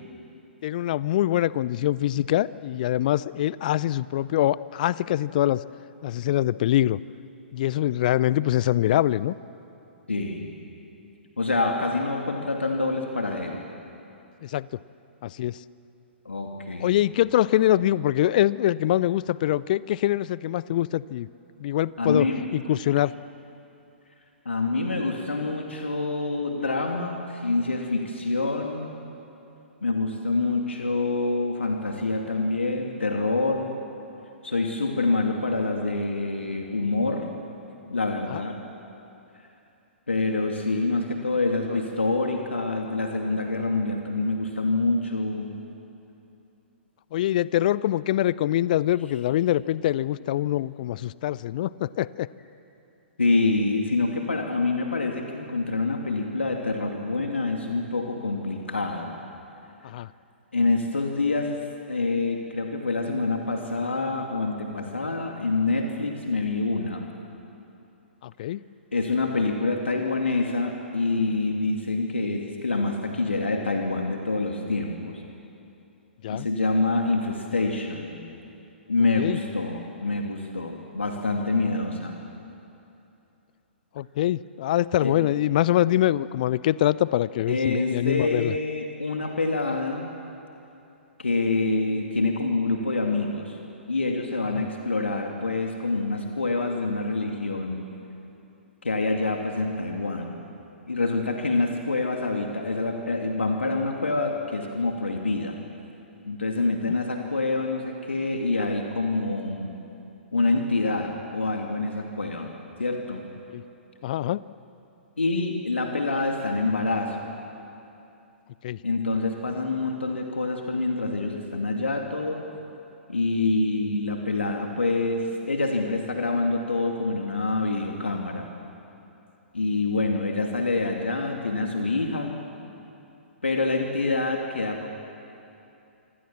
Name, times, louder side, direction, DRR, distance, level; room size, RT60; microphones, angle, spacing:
voice 1, 0.6-5.6 6.0-7.0 7.5-9.4 14.4-14.8 15.2-15.6 16.8-21.3 21.6-23.1 38.3-38.4 47.1-52.3 59.8-60.1 68.2-68.6 76.2-76.5 79.2-79.4 84.0-88.5 94.5-94.6 113.5-113.6 114.0-114.4 118.6-118.8, left 13 dB, 45° left, 20 dB, 0.6 m, -24 dB
voice 2, 10.1-10.5 11.4-13.6 16.2-17.0 22.0-22.4 24.4-28.9 29.8-33.7 34.4-37.3 37.9-38.6 40.1-45.5 53.2-59.2 60.5-61.6 61.9-67.0 68.9-75.2 76.3-78.2 78.9-82.2 85.0-85.1 87.5-90.1 91.2-93.6 93.9-97.8 98.8-100.3 100.9-105.6 106.3-109.8 110.3-112.5 112.8-113.2 115.2-117.3 118.8-122.4 123.1-128.5 129.5-132.4 133.4-134.9, left 3 dB, 75° left, 2 dB, 2.6 m, -26 dB
27.0 x 25.0 x 7.4 m, 2.8 s
figure-of-eight pair, 115°, 6 cm